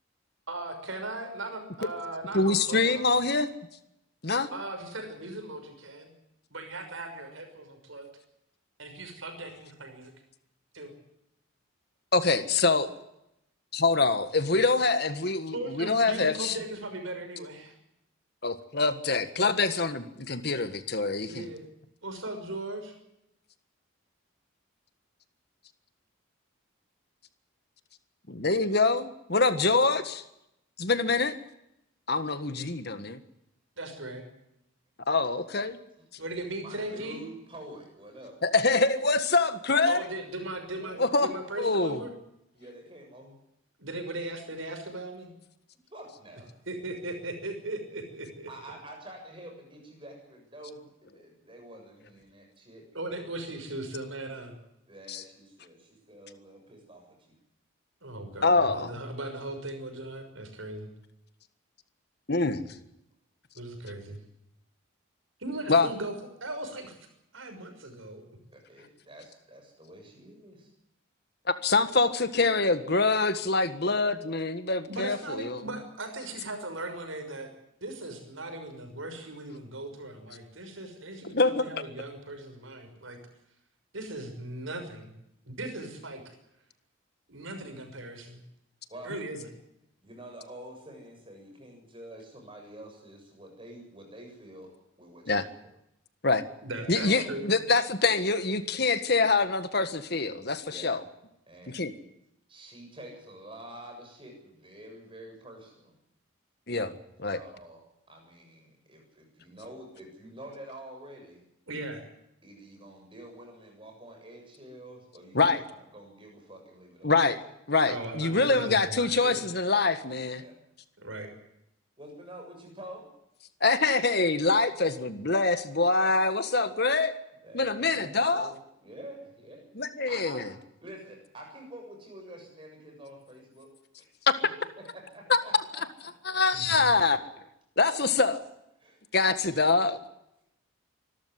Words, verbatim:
Uh, can I? Not on, uh, not Can we on stream Bluetooth. out here? No? Uh, if you set it to music mode, you can, but you have to have your headphones unplugged. And if you use club deck, you can play music too. Okay, so hold on. If we don't have, if we we don't have Using club deck is probably better anyway. Oh, club deck. Club deck's on the computer, Victoria. You can. Yeah. What's up, George? There you go. What up, George? It's been a minute. I don't know who G down there. That's great. Oh, okay. You ready to get beat today, G? Poet, what up? Hey, what's up, Chris? Oh, did, did my did my did my person come over? Yeah, they came over. Did they? Did they ask? Did they ask about me? Fuck no. I, I, I tried to help and get you back to the door. They wasn't in that shit. Oh, they, what she, she was still mad, huh? Yeah, she, she still a little pissed off with you. Oh, God. Oh. About the whole thing with John? That's crazy. Mm. This is crazy. You let well, go. That was like five months ago. That's, that's the way she is. Some folks will carry a grudge like blood, man. You better be but careful. Even, but I think she's had to learn one day that this is not even the worst she would even go through in life. This is it's you have a young person's mind. Like this is nothing. This is like nothing in comparison. Well, it really isn't. You know the old saying say you can't judge somebody else's what they what they feel with what yeah. you feel. Right. That's, you, you, that's the thing. You you can't tell how another person feels. That's for yeah. sure. And you can't. She takes a lot of shit very, very personal. Yeah, right. Uh, I mean, if, if you know if you know that already, yeah. Either you're gonna deal with them and walk on eggshells, or you right. gonna give a fuck and leave it alone. Right, right. Oh, you really only got two choices in life, man. Yeah. Right. What's been up with you, Paul? Hey, life has been blessed, boy. What's up, Greg? Yeah. Been a minute, dog. Yeah, yeah. Man. Listen, I keep up with you and your shenanigans on Facebook. That's what's up. Got you, dog.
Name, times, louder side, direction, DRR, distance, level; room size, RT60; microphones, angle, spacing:
voice 1, 0.5-3.0 4.5-6.1 6.5-8.1 8.8-10.1 10.7-10.9 15.5-17.7 21.2-21.7 22.0-22.9 33.8-34.3 36.2-37.2 39.9-42.1 43.8-45.3 46.7-48.5 52.9-54.6 58.0-60.9 63.6-64.2 65.4-67.0 67.3-68.2 74.8-77.5 77.8-83.2 83.9-85.1 85.5-86.3 87.3-88.4 89.0-89.5 96.6-97.5 111.7-112.0 117.9-119.4 121.0-121.3 136.5-136.9, right 2 dB, 75° right, 6 dB, 6.0 m, -38 dB
voice 2, 2.3-3.5 4.2-4.5 12.1-12.9 13.7-16.6 18.4-21.5 28.3-30.2 30.8-31.3 32.1-33.2 35.1-35.8 38.4-40.0 41.0-41.3 41.6-42.0 55.1-55.2 58.4-58.9 62.3-62.7 65.7-65.9 71.6-75.7 81.3-81.6 95.3-95.4 96.2-96.4 96.9-101.0 101.7-101.9 106.7-107.4 115.3-115.6 117.0-117.4 117.7-120.4 123.6-127.2 127.5-128.5 129.8-130.4 134.3-134.4 135.3-135.4 136.3-137.2 137.8-138.4 139.1-140.0, left 3 dB, 50° left, 11 dB, 1.6 m, -25 dB
voice 3, 36.6-38.4 40.8-41.2 42.5-43.3 45.9-46.5 48.5-52.8 54.9-57.4 65.5-65.7 68.5-70.7 88.9-89.1 90.0-95.5 97.0-97.3 100.6-101.0 101.5-101.8 102.5-105.9 107.3-111.4 112.4-115.6 115.9-117.2 120.3-120.5 122.0-123.1 127.4-128.5 128.8-129.7 130.1-130.5 130.8-133.7 134.0-134.1 134.9-136.1 138.8-139.0 139.5-139.6, right 1 dB, 25° right, 2 dB, 7.4 m, -47 dB
25.0 x 13.5 x 9.6 m, 0.81 s
head